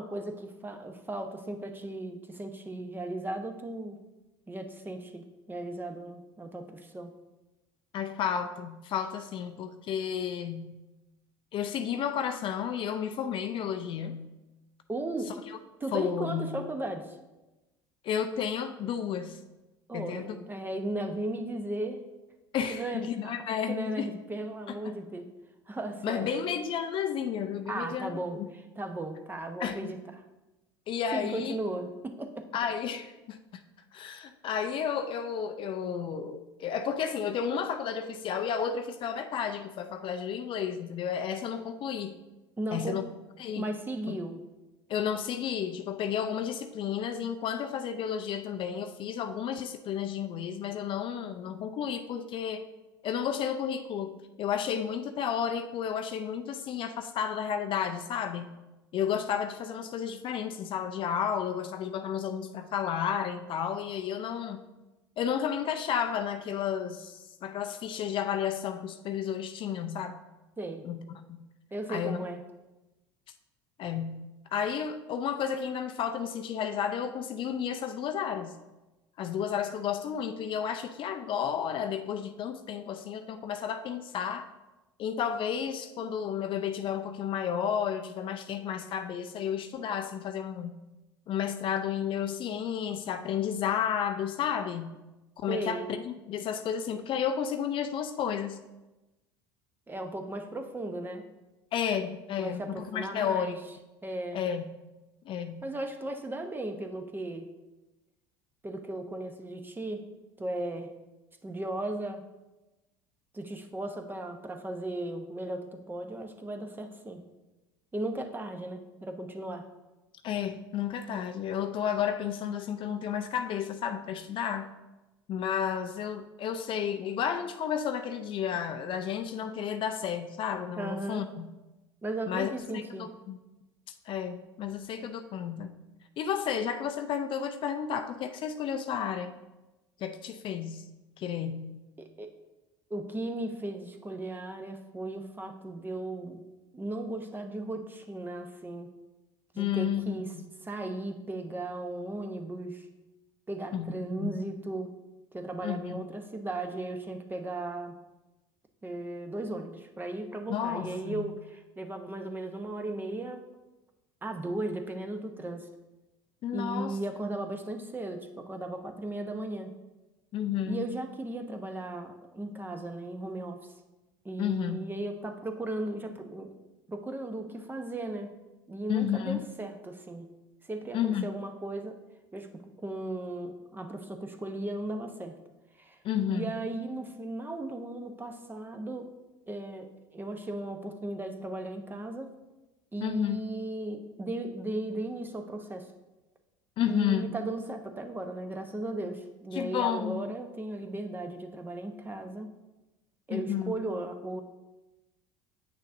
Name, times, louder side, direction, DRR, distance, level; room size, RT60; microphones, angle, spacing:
voice 1, 0.0-4.0 4.5-7.1 14.9-15.3 15.8-17.2 19.9-22.0 22.7-23.3 23.7-25.2 25.7-26.3 27.7-30.0 31.1-32.5 42.6-43.0 43.5-44.4 70.6-70.8 71.7-72.4 95.5-95.9 99.9-101.2 102.4-103.6 104.0-104.4 105.6-107.4 108.6-110.0 110.4-110.9 111.4-112.2 113.3-117.2 117.9-119.7 130.8-131.3 132.0-133.1 142.0-142.3 142.9-146.4 146.7-148.9 149.5-150.3 150.6-152.9 153.5-154.9 155.3-158.0 158.8-163.4 164.2-165.7 166.5-169.7 170.7-173.6 174.2-176.5 176.9-178.3 178.7-180.3 180.7-182.0 182.3-185.3 185.8-186.0 186.3-189.1 189.5-192.3 192.9-195.9 196.9-202.5 203.3-204.4, right 2 dB, 15° right, 6 dB, 0.8 m, -36 dB
voice 2, 7.9-10.8 11.5-14.3 15.9-16.6 18.0-19.4 19.9-20.4 22.5-24.1 24.8-24.9 26.0-28.5 29.6-29.9 30.9-31.6 32.5-33.4 33.9-42.2 42.7-43.0 43.4-43.7 44.1-44.2 44.9-52.6 53.0-58.5 58.9-64.6 65.2-70.2 70.8-71.0 71.3-71.4 71.9-72.2 73.8-78.6 79.2-84.5 85.0-90.7 91.3-94.9 95.4-98.6 101.7-103.6 104.3-104.6 105.3-105.7 120.2-124.7 125.3-131.5 132.3-133.4 134.1-135.7 136.2-139.3 140.0-140.9 141.2-141.8 149.6-150.4 153.7-154.3 155.6-156.0 160.5-161.3 166.4-167.0 170.3-170.9 174.4-174.8 178.9-179.4 180.9-181.3 186.0-186.5 193.0-193.4 196.8-197.3 199.5-200.3 203.3-203.7, left 8 dB, 45° left, 7 dB, 0.5 m, -32 dB
8.2 x 6.3 x 2.6 m, 1.0 s
hypercardioid pair, 70°, 12 cm